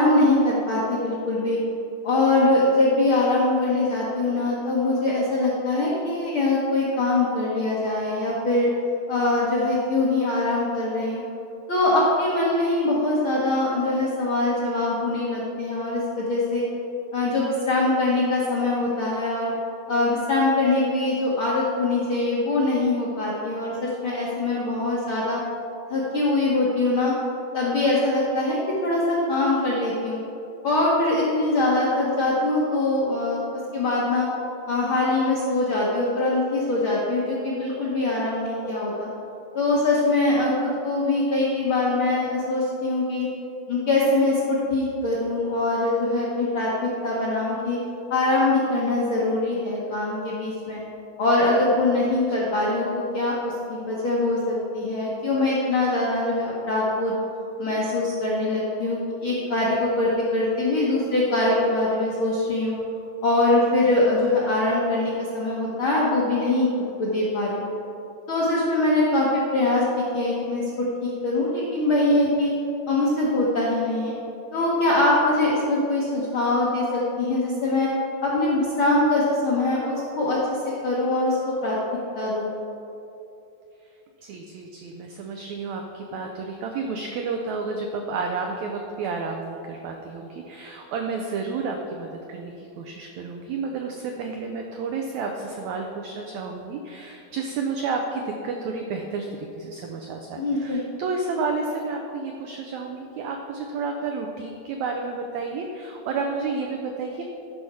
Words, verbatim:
आराम नहीं कर पाती बिल्कुल भी। और जब भी आराम करने जाती हूँ ना, तब मुझे ऐसा लगता है कि अ, कोई काम कर लिया जाए या फिर अ, जो है क्यों ही आराम कर रही हूँ। तो अपने मन में ही बहुत ज़्यादा जो है सवाल-जवाब होने लगते हैं, और इस वज़ह से अ, जो विश्राम करने का समय होता है और अ, विश्राम करने की जो आदत होनी चाहिए वो नहीं हो पाती है। और सच में ऐसे में बहुत ज़्यादा थकी हुई होती हूँ ना, तब भी ऐसा लगता है कि थोड़ा-सा काम कर लेती हूँ। और फिर इतनी ज़्यादा थक जाती हूँ तो अ, उसके बाद ना अ, हाल ही में सो जाती हूँ, तुरंत ही सो जाती हूँ, क्योंकि बिल्कुल भी आराम नहीं किया होता। तो सच में अ, खुद को भी कई-कई बार मैं सोचती हूँ कि उम, कैसे मैं इसको ठीक करूँ और जो है अपनी प्राथमिकता बनाऊँ कि आराम भी करना ज़रूरी है काम के बीच में। और अगर वो नहीं कर पा रही हूँ तो क्या उसकी वजह हो सकती है? क्यों मैं इतना ज़्यादा जो है अपराध-बोध महसूस करने लगती हूँ कि एक कार्य को करते-करते भी दूसरे कार्य के बारे में सोच रही हूँ, और फिर अ, जो है आराम करने का समय होता है वो भी नहीं खुद को दे पा रही हूँ। तो सच में मैंने काफ़ी प्रयास भी किए कि मैं इसको ठीक करूँ, लेकिन वही है कि अ, मुझसे होता ही नहीं है। तो क्या आप मुझे इसमें कोई सुझाव दे सकती हैं, जिससे मैं अपने विश्राम का जो समय है उसको अच्छे से करूँ और उसको प्राथमिकता दूँ? जी, जी, जी, मैं समझ रही हूँ आपकी बात और ये काफ़ी मुश्किल होता होगा जब आप आराम के वक़्त भी आराम नहीं कर पाती होंगी और मैं ज़रूर आपकी मदद करने की कोशिश करूँगी। मगर उससे पहले मैं थोड़े-से आपसे सवाल पूछना चाहूँगी, जिससे मुझे आपकी दिक्कत थोड़ी बेहतर तरीके से समझ आ जाए। हुँ, जी। तो इस हवाले से मैं आपको ये पूछना चाहूँगी कि आप मुझे थोड़ा अपना रूटीन के बारे में बताइए और आप मुझे ये भी बताइए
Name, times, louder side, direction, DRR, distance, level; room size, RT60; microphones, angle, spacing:
voice 1, 0.0-1.6 2.0-8.7 9.1-11.2 11.7-16.6 17.1-19.5 19.9-25.4 25.9-27.1 27.5-30.2 30.6-33.4 33.7-34.3 34.7-39.1 39.5-43.3 43.7-47.8 48.1-50.8 51.2-57.2 57.6-62.8 63.2-66.7 67.0-67.6 68.3-69.8 70.1-72.5 72.9-74.1 74.5-76.8 77.2-77.9 78.2-81.8 82.1-82.5 100.4-100.8, left 2 dB, 70° left, -6 dB, 1.2 m, -23 dB
voice 2, 84.2-107.2, right 4 dB, 85° right, 2 dB, 1.6 m, -31 dB
11.5 x 5.7 x 4.7 m, 2.8 s
omnidirectional pair, 4.0 m